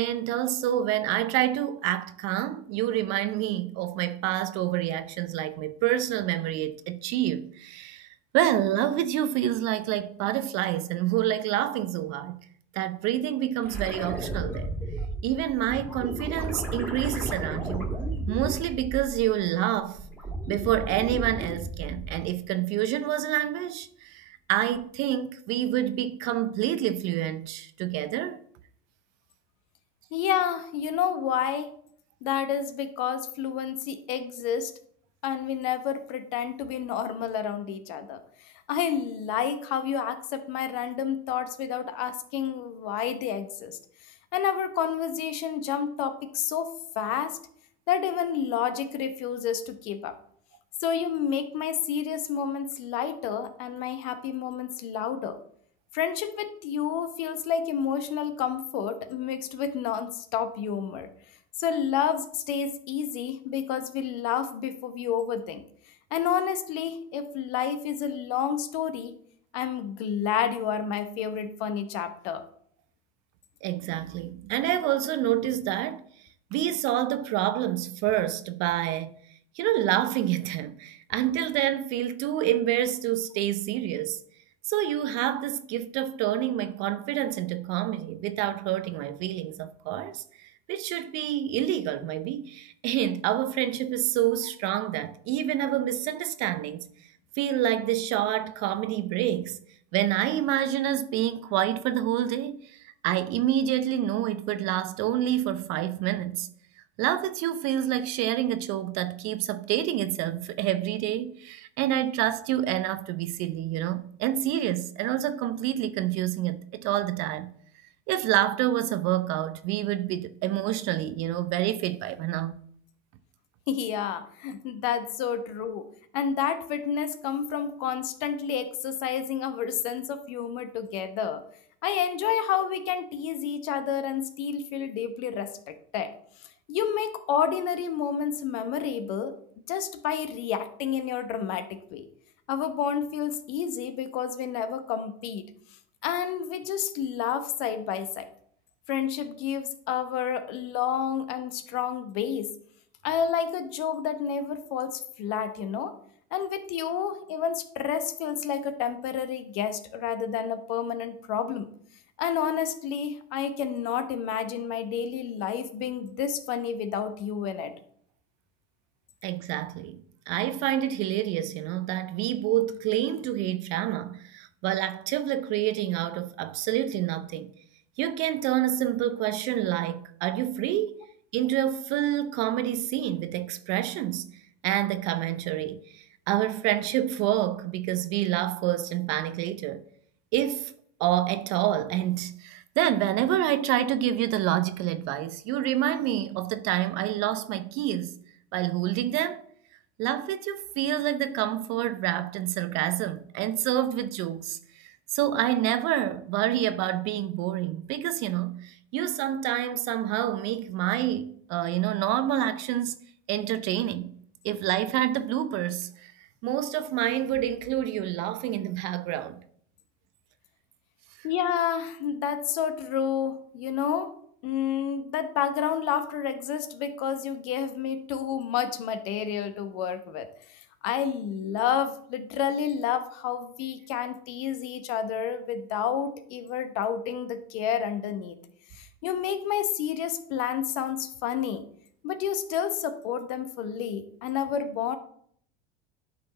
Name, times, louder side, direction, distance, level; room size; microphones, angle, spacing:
voice 1, 0.0-12.4 12.7-14.7 15.2-17.9 18.3-20.0 20.5-28.4 73.6-76.0 76.5-79.2 79.6-84.2 84.7-96.9 97.4-99.6 99.9-106.5 107.0-117.5 118.1-122.6 169.2-177.5 178.0-181.0 181.3-184.3 184.6-189.8 190.3-190.7 191.0-198.1 198.5-199.4 200.0-212.9 213.3-214.1 214.4-216.1 216.4-219.4, right 13 dB, 55° right, 0.7 m, -28 dB
sound 1, 13.6-19.4 19.8-22.3 24.8-24.9, right 2 dB, 5° left, 2.0 m, -34 dB
voice 2, 30.1-31.7 32.2-34.7 35.2-43.8 44.3-46.7 46.9-47.4 47.9-50.2 50.8-55.4 55.9-61.1 61.6-65.6 66.1-69.1 69.5-72.4 123.7-125.9 126.1-131.4 131.8-136.1 136.7-139.3 139.7-142.1 142.5-145.5 146.0-148.3 148.9-152.5 153.0-155.9 156.3-161.7 162.2-167.7 221.2-224.1 224.4-238.4 238.7-241.6 242.0-245.0, left 8 dB, 60° left, 0.9 m, -30 dB
11.5 x 3.9 x 4.1 m
hypercardioid pair, 85°, 32 cm